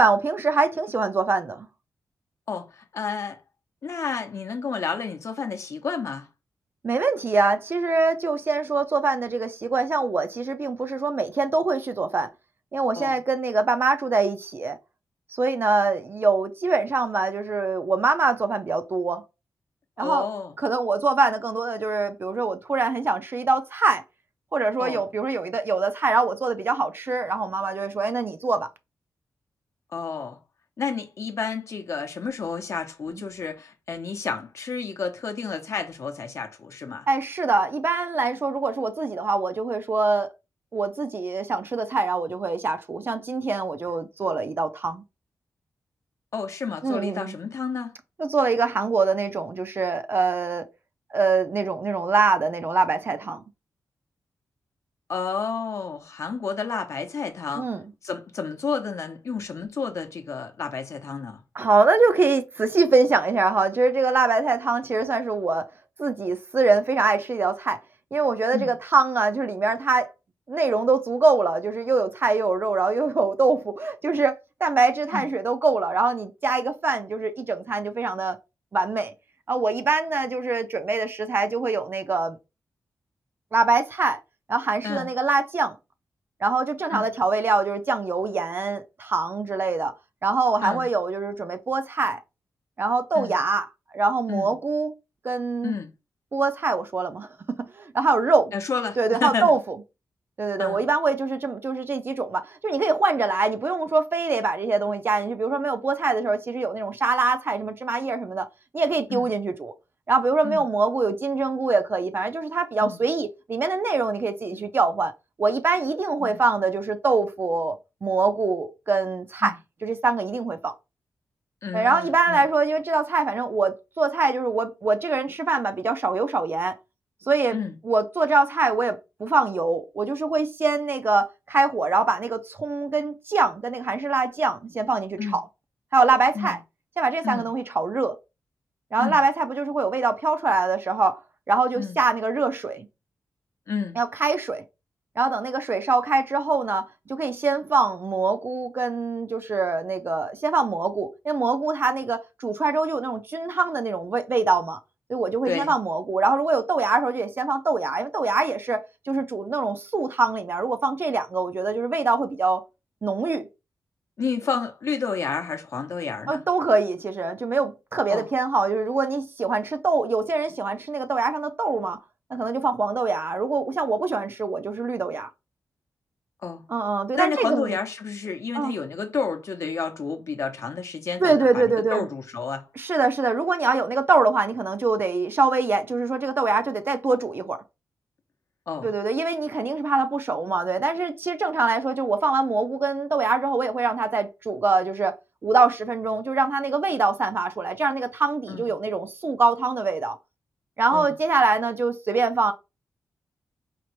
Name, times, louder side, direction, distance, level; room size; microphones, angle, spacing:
voice 1, 0.0-1.7 6.8-12.3 12.7-14.8 15.4-19.2 20.0-20.2 20.6-24.0 24.5-28.7 37.1-40.3 40.7-45.0 46.8-47.4 48.2-50.6 51.1-53.4 57.6-57.8 61.6-65.7 66.0-67.8 68.1-70.1 70.5-78.4 78.7-79.1 79.5-82.4 83.5-84.2 84.5-85.8 86.4-89.9 90.2-92.2 92.8-93.7 93.9-94.9 95.2-95.8 96.3-98.5 99.0-99.8 100.4-108.5 108.7-109.7 110.1-115.1 115.4-119.5 119.8-120.7 121.7-126.8 127.3-127.6 127.8-135.4 135.9-136.6 137.0-138.1 138.9-141.2 141.5-142.9 144.0-144.6 145.2-154.8 155.1-162.6 163.0-163.5 166.3-172.0 172.3-175.3 176.7-177.8 178.5-178.8 181.2-182.1 182.8-187.6 188.8-195.2 195.4-200.2 200.8-202.5, right 4 dB, 35° right, 0.4 m, -24 dB
voice 2, 2.5-3.4 3.8-6.3 13.0-13.2 20.0-20.5 24.8-25.0 29.9-30.4 30.8-37.1 46.3-47.9 55.1-57.7 58.0-61.4 68.5-68.7 75.1-75.3 84.8-85.1 86.9-87.1 90.6-90.9 93.1-93.4 94.3-94.5 95.6-95.9 98.5-99.5 100.6-100.8 109.1-109.3 110.4-110.6 112.8-113.0 114.5-114.6 116.2-116.4 119.4-119.5 121.6-122.4 127.5-127.7 135.2-135.4 136.3-136.6 137.2-137.5 139.0-139.2 141.7-142.0 143.7-144.0 155.5-155.7 164.2-166.4 168.1-168.3 176.4-176.6 177.1-182.7 188.7-188.9 198.5-198.7 200.9-201.1, left 5 dB, 55° left, 0.7 m, -30 dB
4.5 x 2.5 x 3.0 m
wide cardioid pair, 125°, 6 cm